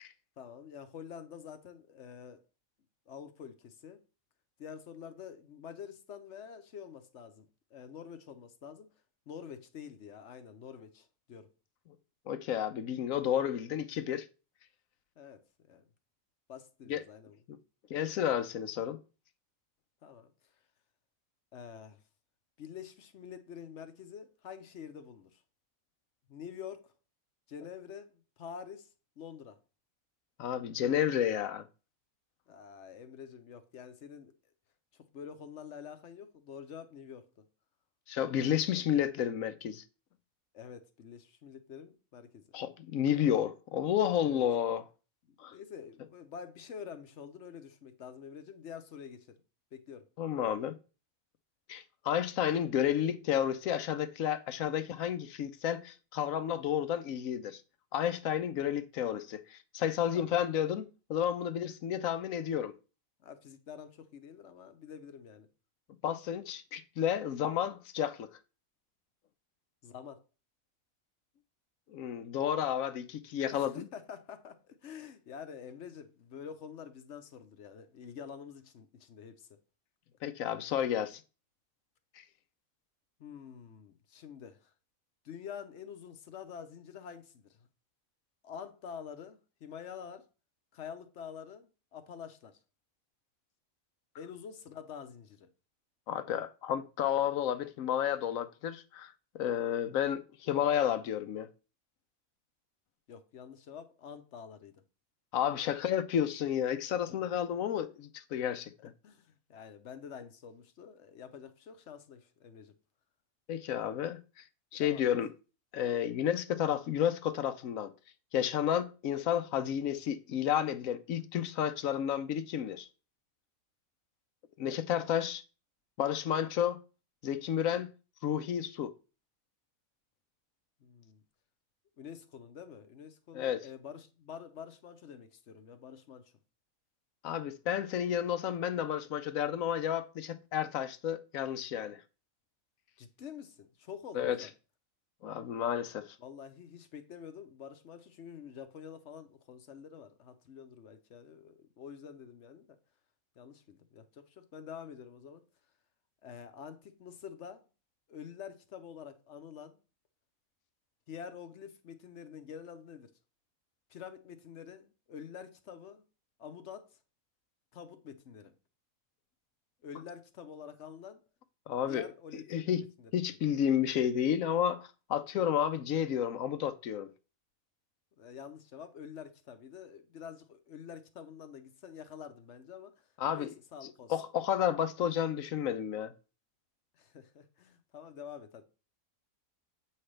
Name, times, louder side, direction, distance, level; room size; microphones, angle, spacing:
voice 1, 0.4-2.4 3.1-4.0 4.6-8.9 9.3-11.5 15.2-15.9 16.5-17.4 20.0-20.3 21.5-22.0 22.6-25.4 26.3-26.9 27.5-28.9 29.2-29.6 32.5-34.3 34.9-37.5 40.5-42.4 44.2-44.4 45.3-49.4 49.7-50.1 60.1-60.4 63.2-65.5 69.8-70.2 73.5-79.6 83.2-84.7 85.2-87.7 88.4-90.3 90.7-92.6 94.2-95.5 103.1-104.7 109.0-112.7 114.8-115.1 130.8-131.2 132.0-136.3 143.0-144.5 146.2-152.8 153.4-155.4 156.2-157.6 158.1-159.8 161.1-163.1 163.9-166.0 166.4-167.0 167.7-168.5 169.8-171.2 171.9-172.4 173.0-173.1 178.2-184.2 186.9-188.6, left 7 dB, 60° left, 1.1 m, -47 dB
voice 2, 12.3-14.3 16.9-17.0 17.5-17.6 17.9-19.0 30.4-31.7 38.1-39.8 42.5-44.8 45.4-45.5 50.2-50.7 51.7-57.6 57.9-62.7 66.0-68.3 71.9-73.9 80.2-81.2 82.2-82.3 96.1-101.5 105.3-108.9 113.5-114.4 114.7-115.3 115.7-117.9 118.3-122.9 124.6-125.4 126.0-126.8 127.2-127.9 128.2-128.9 133.3-133.7 137.2-142.0 144.1-144.5 145.2-146.2 171.7-172.1 172.3-172.8 173.1-177.1 183.2-183.5 183.8-186.1, left 10 dB, 75° left, 1.1 m, -31 dB
7.6 x 5.7 x 3.3 m
omnidirectional pair, 1.5 m